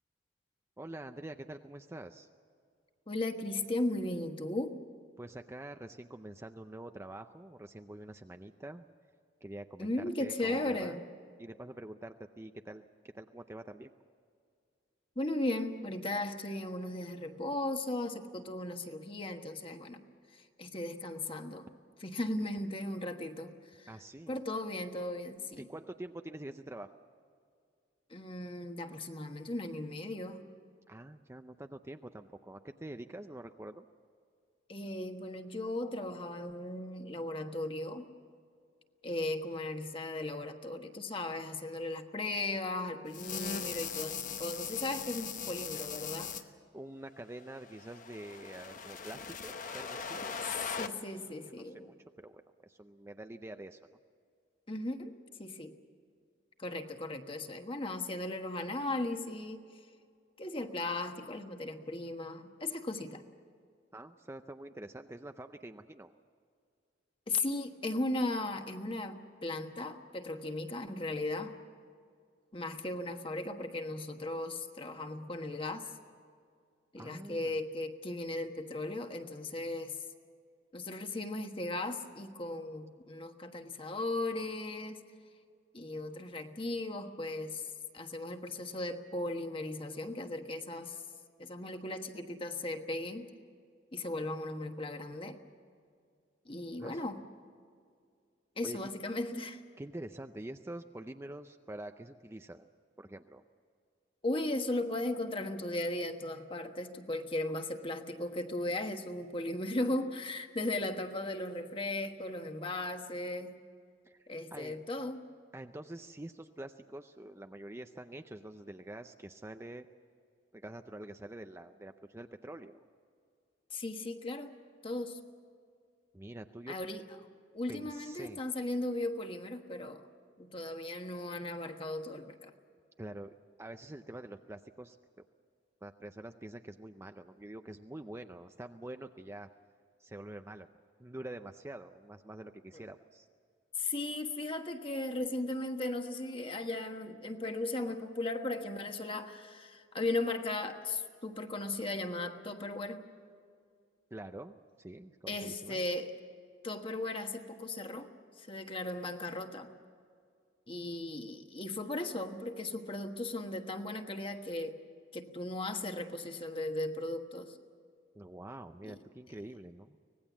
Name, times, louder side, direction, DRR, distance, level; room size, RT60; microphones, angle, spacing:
voice 1, 0.8-2.3 5.2-8.8 9.4-11.0 11.4-12.8 13.1-13.9 23.9-24.4 25.6-26.9 30.9-33.9 46.3-50.4 51.5-54.0 63.9-66.1 77.0-77.6 96.8-97.0 98.6-98.8 99.8-102.7 103.0-103.4 114.0-114.8 115.5-119.9 120.5-122.8 126.1-126.7 127.7-128.4 133.0-135.0 135.8-139.5 140.0-140.7 141.0-143.3 154.1-155.8 168.1-170.0, right 1 dB, 15° right, 7 dB, 0.5 m, -46 dB
voice 2, 3.1-4.7 9.8-11.0 15.2-20.0 20.3-21.7 22.0-23.9 24.3-25.7 28.1-30.4 34.7-38.1 39.0-46.3 50.8-51.9 54.7-55.7 56.6-59.6 60.4-63.2 67.3-71.5 72.5-75.9 76.9-80.0 80.7-85.0 85.7-87.6 87.9-91.0 91.4-93.3 93.9-95.4 96.4-97.2 98.6-99.6 104.2-113.5 114.3-115.2 123.7-124.5 124.8-125.2 126.7-127.0 127.5-130.1 130.4-132.5 143.8-153.0 155.3-156.1 156.6-158.1 158.4-159.7 160.7-164.8 165.1-167.6 168.8-168.9, left 2 dB, 30° left, 6 dB, 1.3 m, -37 dB
sound 1, 43.1-46.4 47.5-50.9, left 6 dB, 45° left, 1.0 m, -40 dB
25.0 x 19.0 x 7.2 m, 2.2 s
head